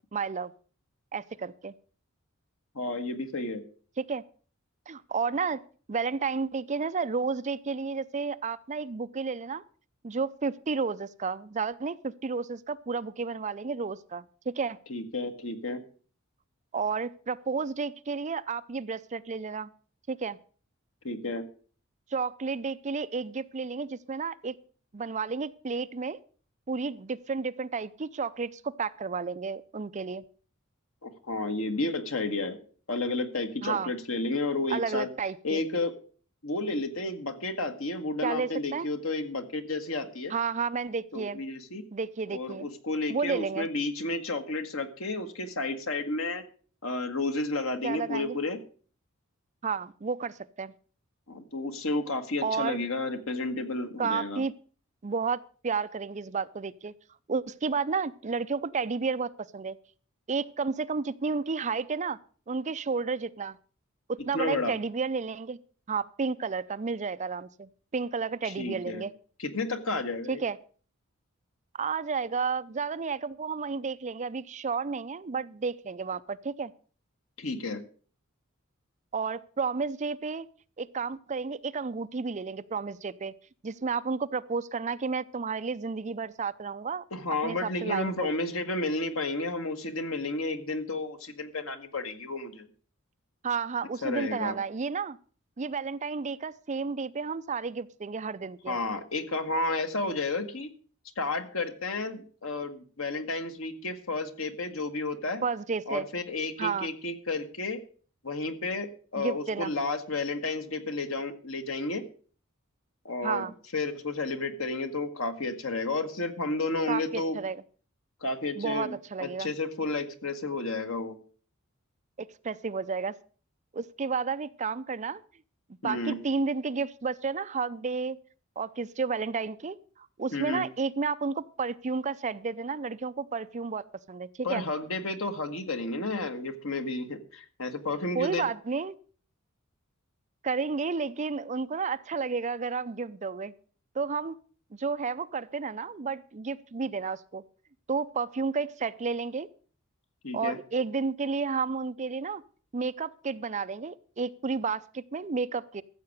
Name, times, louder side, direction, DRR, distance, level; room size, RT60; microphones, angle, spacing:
voice 1, 0.1-0.5 1.1-1.7 4.0-4.2 4.9-5.6 5.9-9.6 10.0-14.8 16.7-19.7 20.1-20.4 22.1-24.6 24.9-26.2 26.7-30.2 33.6-33.9 34.7-35.6 38.2-38.9 40.3-41.4 41.9-42.7 43.1-43.7 47.8-48.4 49.6-50.7 52.4-52.8 54.0-54.5 55.0-56.9 57.3-59.8 60.3-62.2 62.5-63.6 64.1-65.6 65.9-69.1 70.3-70.6 71.7-76.7 79.1-80.5 80.8-83.3 83.6-87.0 87.4-88.3 93.4-95.2 95.6-98.8 105.4-106.1 106.6-106.9 109.2-109.7 113.2-113.5 116.9-117.6 118.6-119.5 122.2-123.1 123.7-125.2 125.8-128.2 128.6-134.6 138.1-139.0 140.4-143.5 143.9-144.4 144.7-147.4 147.9-149.5 150.3-152.4 152.7-155.8, right 5 dB, 35° right, 13 dB, 0.5 m, -31 dB
voice 2, 2.7-3.6 14.9-15.8 21.0-21.4 31.0-32.6 32.9-35.1 35.4-35.9 36.4-40.3 41.1-41.9 42.3-46.4 46.8-48.6 51.3-54.4 64.3-64.7 68.4-69.0 69.4-70.4 77.4-77.8 87.1-92.7 94.0-94.6 98.7-100.7 101.2-105.4 105.9-107.8 108.2-112.0 113.0-113.5 113.7-117.4 118.2-121.2 125.8-126.2 130.3-130.6 134.4-138.5 150.2-150.6, left 2 dB, 80° left, 7 dB, 1.6 m, -32 dB
14.0 x 7.6 x 6.5 m, 0.42 s
head